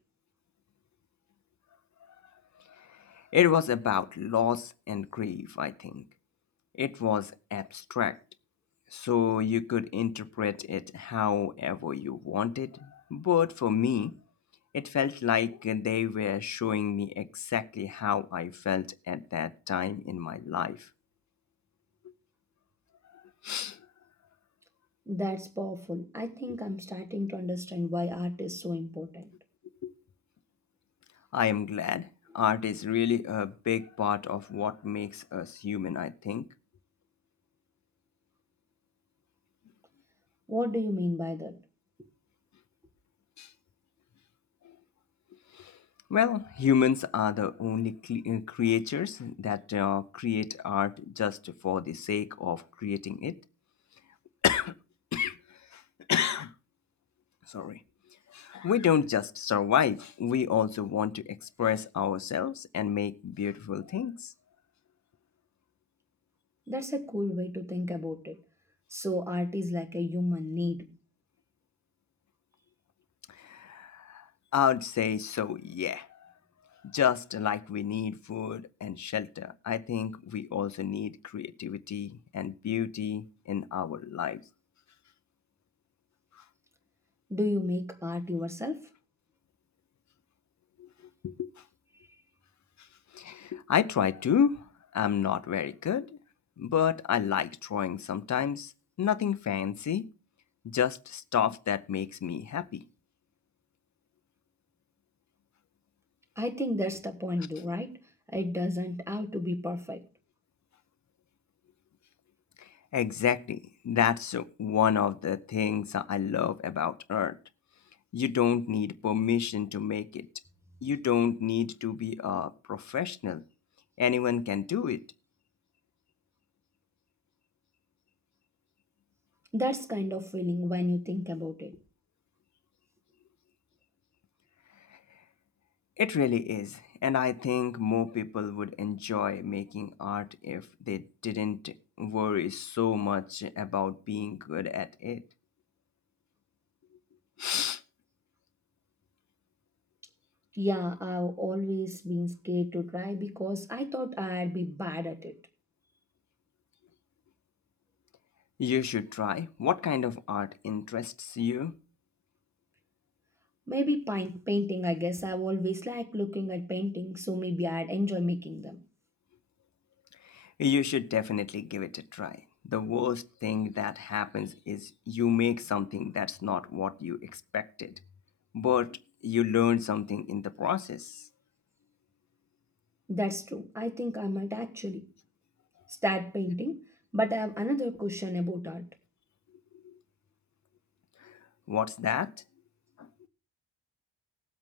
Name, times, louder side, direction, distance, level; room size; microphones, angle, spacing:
voice 1, 3.3-6.0 6.8-8.2 8.9-14.1 14.7-20.9 23.4-23.8 26.5-26.6 29.8-29.9 31.3-32.1 32.3-36.4 43.4-43.5 45.5-45.7 46.1-53.3 54.4-54.7 55.1-55.4 55.7-55.8 56.1-56.5 57.5-57.8 58.3-64.3 73.4-74.2 74.5-76.3 76.9-84.4 91.2-91.5 93.1-94.6 94.9-96.1 96.6-98.7 99.0-100.0 100.6-102.8 107.4-107.5 112.6-117.4 118.1-120.3 120.8-123.4 124.0-125.0 136.0-145.2 147.4-147.8 158.6-161.7 170.3-172.4 172.6-177.9 178.5-181.2 191.2-191.3 191.7-192.3 193.0-193.1, left 9 dB, 40° left, 0.7 m, -30 dB
voice 2, 25.1-29.3 40.5-41.6 66.7-68.4 68.9-70.9 87.3-88.9 106.4-108.0 108.3-110.0 129.5-131.8 150.5-155.3 163.7-168.8 183.1-185.1 185.9-186.8 187.1-188.9, left 1 dB, 5° right, 1.4 m, -32 dB
19.0 x 7.8 x 3.7 m
wide cardioid pair, 170°, 46 cm